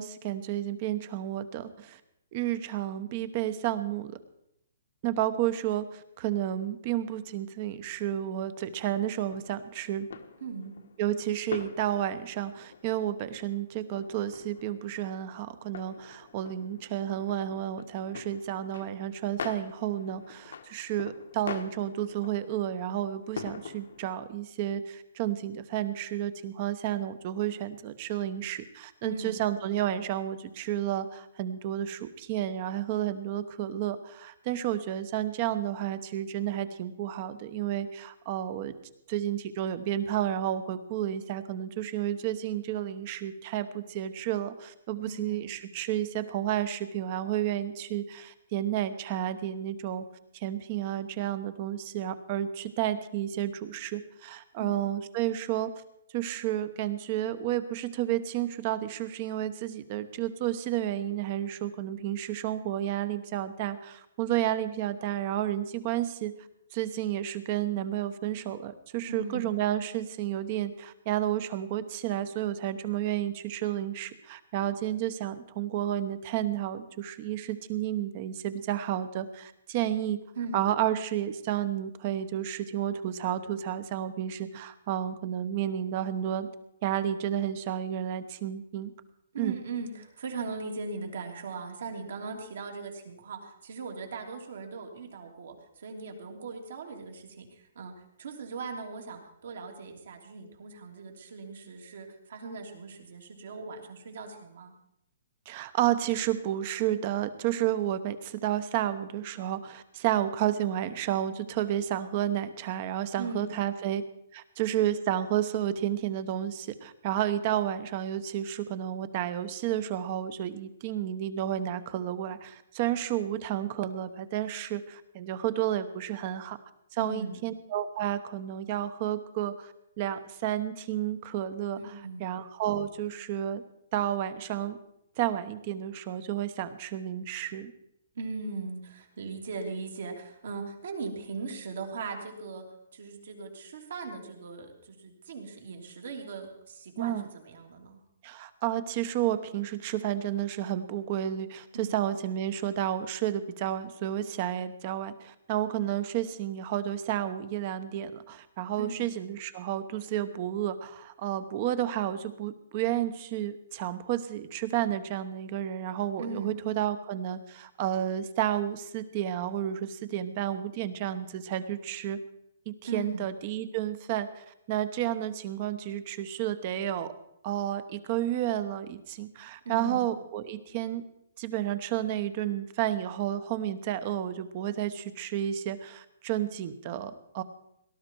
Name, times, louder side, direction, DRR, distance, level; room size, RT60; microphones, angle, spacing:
voice 1, 0.0-2.0 2.3-4.2 5.0-10.1 11.0-38.7 39.1-50.0 50.3-55.7 56.1-66.3 66.7-80.2 80.5-86.5 86.8-88.9 89.4-89.6 105.5-114.0 114.3-126.6 126.9-131.8 132.2-133.6 133.9-134.8 135.2-137.7 147.0-147.3 148.2-172.2 172.7-177.1 177.4-181.0 181.4-187.4, right 12 dB, 35° right, 13 dB, 0.9 m, -31 dB
sound 1, 9.3-24.1, left 6 dB, 75° left, 1.4 m, -44 dB
voice 2, 10.4-10.8 29.0-29.4 45.1-45.5 54.6-54.9 69.1-69.5 80.4-80.7 89.3-97.9 98.2-104.7 113.2-113.6 127.0-127.4 131.8-132.2 138.1-142.6 142.9-148.0 151.7-151.9 158.8-159.1 166.2-166.5 172.8-173.3 179.6-180.1, right 4 dB, 70° right, 2 dB, 3.1 m, -39 dB
18.5 x 11.5 x 4.6 m, 0.79 s
hypercardioid pair, 160°, 0 cm